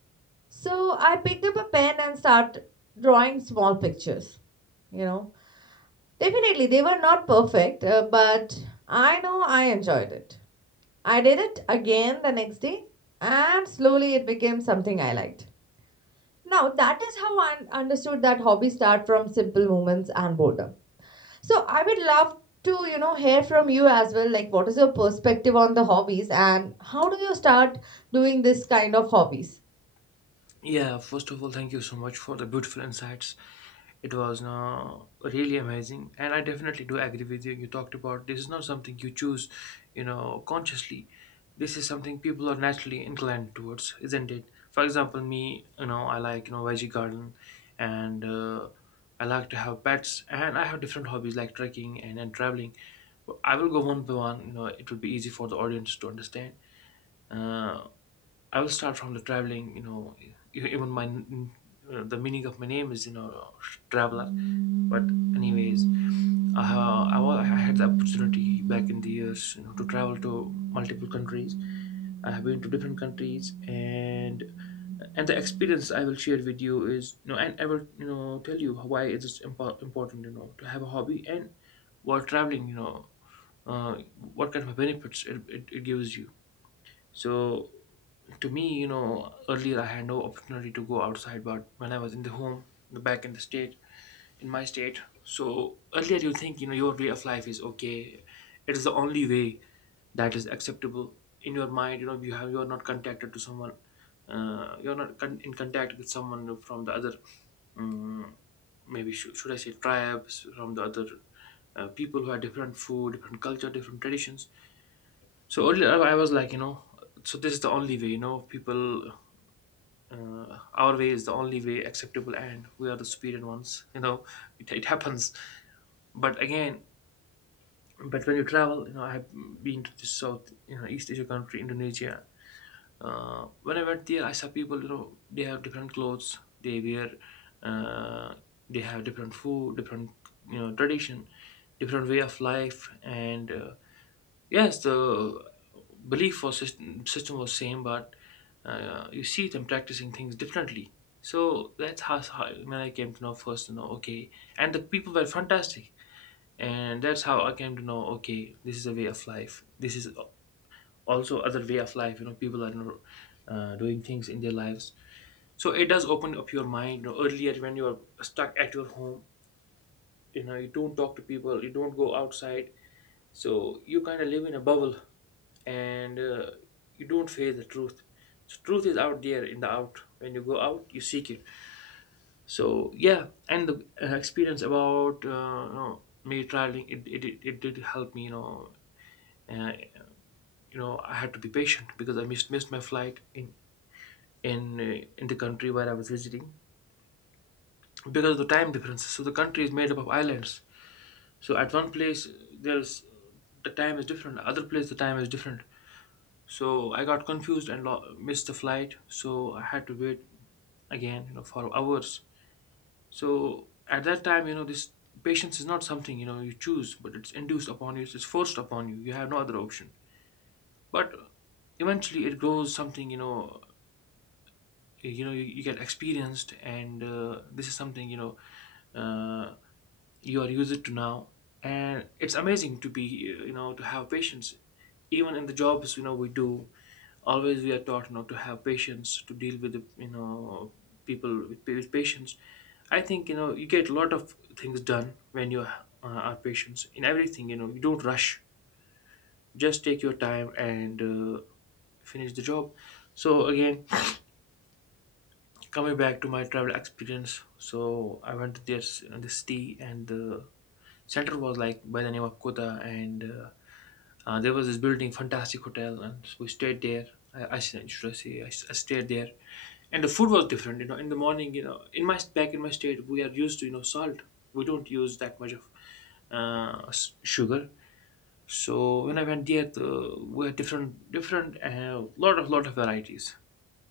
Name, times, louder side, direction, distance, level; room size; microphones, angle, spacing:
voice 1, 0.6-2.5 3.0-4.3 4.9-5.3 6.2-10.2 11.0-12.8 13.2-15.3 16.5-20.7 21.4-22.3 22.6-27.7 28.1-29.5, right 2 dB, 15° right, 0.7 m, -22 dB
voice 2, 30.6-44.4 44.7-48.7 49.2-53.1 53.4-56.9 57.3-57.9 58.5-61.5 61.8-64.6 64.9-65.0 65.3-71.9 72.2-74.7 75.0-81.5 82.0-83.0 83.3-86.3 87.1-87.6 88.3-92.6 92.9-99.5 100.1-101.1 101.4-103.7 104.3-107.4 107.8-108.4 108.9-114.7 115.5-116.8 117.2-119.2 120.1-125.6 126.1-126.8 128.0-130.4 130.7-138.4 138.7-140.1 140.4-143.7 144.5-145.5 145.9-150.9 151.2-160.3 160.7-165.3 165.6-169.2 170.3-172.7 173.3-175.0 175.7-176.6 177.0-177.9 178.6-182.0 182.5-186.0 186.2-188.7 189.0-189.1 189.5-190.1 190.7-193.5 193.9-194.2 194.4-196.5 198.0-203.3 203.6-206.0 206.5-210.2 210.9-212.2 213.1-214.9 215.2-219.9 220.9-221.3 221.8-223.6 225.0-229.5 230.2-231.2 231.6-234.6 235.1-240.7 241.1-244.2 244.6-248.4 249.5-251.4 252.1-254.2 255.7-260.5 260.9-263.9 264.3-274.2 274.5-277.7 278.5-283.4, left 8 dB, 50° left, 0.5 m, -31 dB
sound 1, 64.1-69.4 69.7-76.0, right 19 dB, 80° right, 0.5 m, -28 dB
2.8 x 2.8 x 3.1 m
cardioid pair, 65°, 31 cm